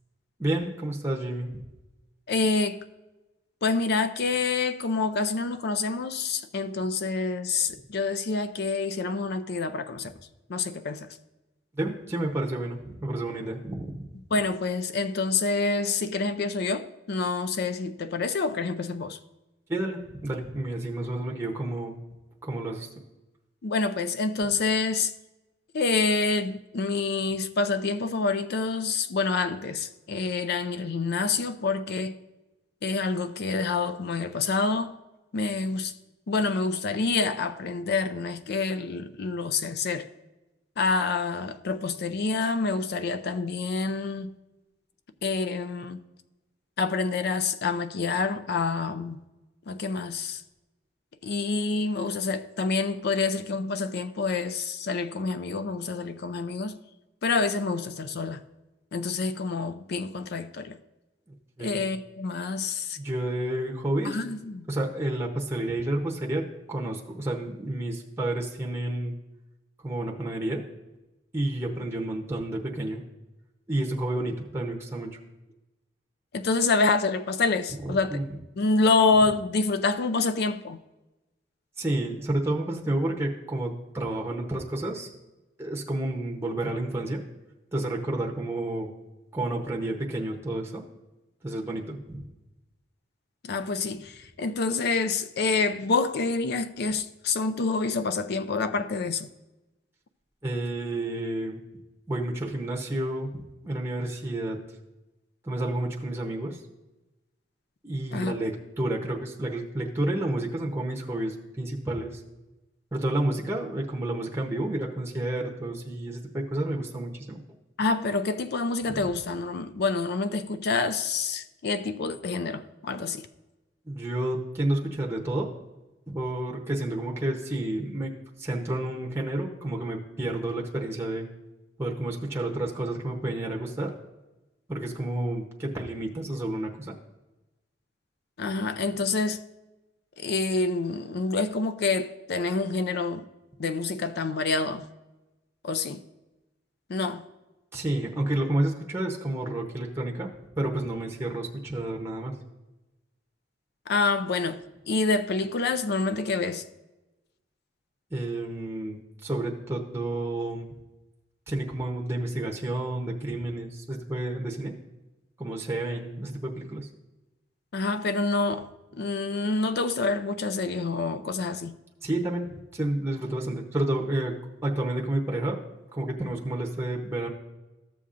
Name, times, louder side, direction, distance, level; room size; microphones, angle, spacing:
voice 1, 0.4-1.5 11.7-14.1 19.7-22.0 22.4-22.9 61.6-61.8 63.0-64.2 64.7-69.1 69.8-70.6 71.3-73.0 73.7-75.2 77.7-78.3 81.8-85.1 85.6-87.2 87.7-88.9 89.3-90.8 91.4-92.2 100.4-101.6 102.1-104.6 105.4-106.6 107.8-112.2 112.9-117.4 118.9-119.1 123.9-125.5 126.1-128.1 128.4-131.3 131.8-133.9 134.7-136.9 147.7-150.3 150.6-152.3 158.1-160.7 161.5-164.7 165.4-166.9 172.0-174.3 174.6-175.6 175.9-177.3, right 1 dB, 15° right, 0.8 m, -30 dB
voice 2, 2.3-2.8 3.6-10.1 10.5-11.2 14.3-19.2 23.6-25.1 25.7-32.2 32.8-35.0 35.3-35.9 36.3-40.1 40.8-44.3 45.2-46.0 46.8-49.2 49.7-50.4 51.2-56.8 57.2-58.4 58.9-60.8 61.6-63.0 64.0-64.7 76.3-78.2 78.6-80.8 93.4-99.3 108.1-108.3 117.8-123.3 138.4-139.5 140.2-143.3 143.6-144.8 145.6-146.0 146.9-147.2 153.9-154.6 154.9-156.6 167.7-171.8, left 4 dB, 60° left, 0.5 m, -27 dB
14.0 x 6.9 x 2.5 m
head